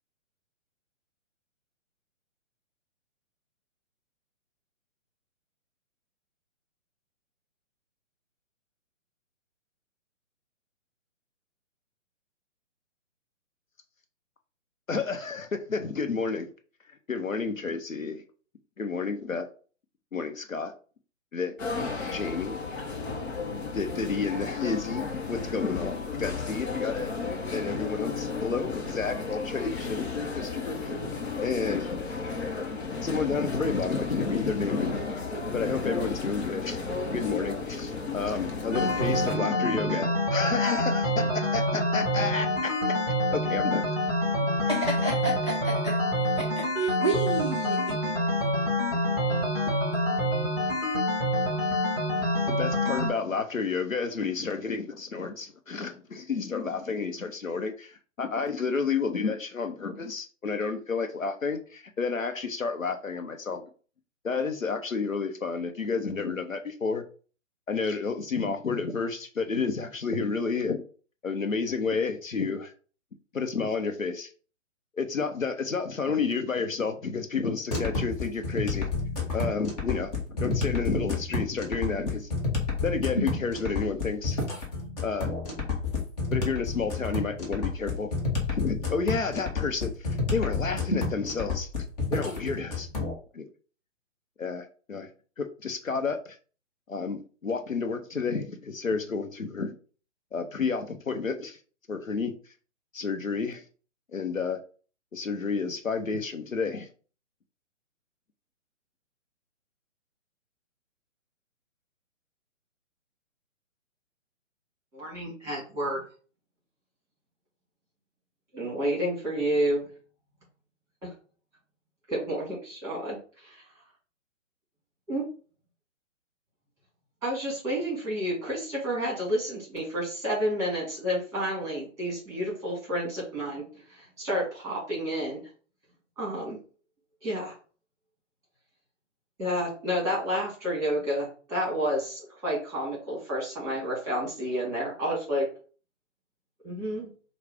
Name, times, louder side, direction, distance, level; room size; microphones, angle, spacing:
voice 1, 14.9-16.5 17.1-18.2 18.8-19.5 20.1-20.7 21.3-21.5 22.1-22.6 23.7-27.2 27.5-31.0 31.4-32.0 33.0-35.1 35.5-36.8 37.1-42.7 43.3-43.9 52.5-63.6 64.2-67.0 67.7-70.8 71.2-72.7 73.3-74.3 75.0-78.9 79.3-80.1 80.4-82.3 82.8-84.4 85.0-85.3 86.3-88.1 88.5-91.7 92.1-92.9 93.3-93.5 94.4-95.1 95.4-96.2 96.9-99.8 100.3-101.6 101.9-102.3 102.9-103.6 104.1-104.6 105.1-106.9, left 4 dB, 80° left, 0.9 m, -30 dB
sound 1, 21.6-39.4, left 4 dB, 55° left, 1.0 m, -34 dB
sound 2, 38.7-53.1, left 1 dB, 10° left, 1.2 m, -27 dB
voice 2, 44.6-46.0 46.4-48.0, right 2 dB, 25° right, 0.4 m, -31 dB
sound 3, 77.7-93.1, left 4 dB, 30° left, 1.3 m, -30 dB
voice 3, 114.9-116.0 118.5-119.8 121.0-121.1 122.1-123.6 125.1-125.2 127.2-135.4 136.2-136.6 137.2-137.5 139.4-145.5 146.6-147.1, equal, 5° right, 1.8 m, -30 dB
4.5 x 2.4 x 3.5 m
figure-of-eight pair, 135°, 39 cm